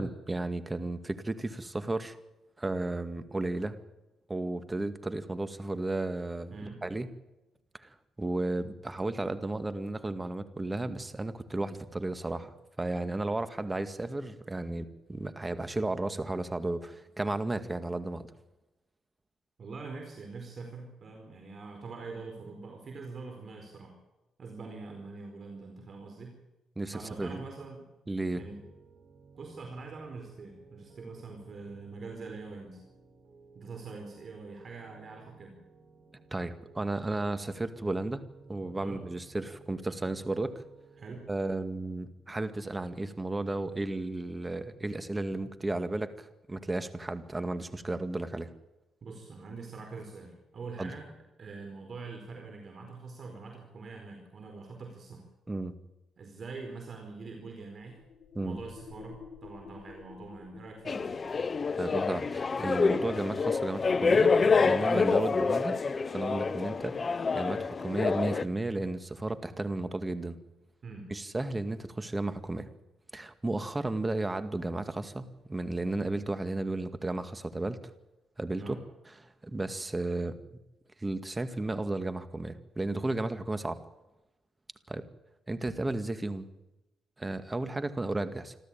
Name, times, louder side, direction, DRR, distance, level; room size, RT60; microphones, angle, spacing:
voice 1, 0.0-2.2 2.6-3.8 4.3-6.6 6.8-7.1 7.8-18.3 26.8-27.4 28.1-28.4 36.3-38.2 38.5-40.6 41.3-48.5 50.8-50.9 55.5-55.8 58.4-58.6 61.8-65.8 66.1-66.9 67.3-70.4 71.1-72.7 73.1-77.8 78.4-78.8 79.2-80.4 81.0-83.8 84.9-85.0 85.5-86.5 87.2-88.5, right 2 dB, 15° right, 10 dB, 1.9 m, -33 dB
voice 2, 6.5-6.8 19.6-24.0 24.4-26.4 26.9-27.9 28.3-28.6 29.4-32.8 33.5-35.6 38.7-39.0 41.0-41.3 49.0-51.1 51.4-55.2 56.2-58.0 58.4-61.2 70.8-71.1 78.5-78.8, right 4 dB, 45° right, 3 dB, 4.6 m, -44 dB
Piano, 28.3-41.2, right 4 dB, 60° right, 5.6 m, -57 dB
sound 1, 57.2-61.9, left 6 dB, 70° left, 1.9 m, -52 dB
sound 2, 60.9-68.5, left 4 dB, 35° left, 0.9 m, -27 dB
26.5 x 13.5 x 8.9 m, 0.97 s
cardioid pair, 90°, 0 cm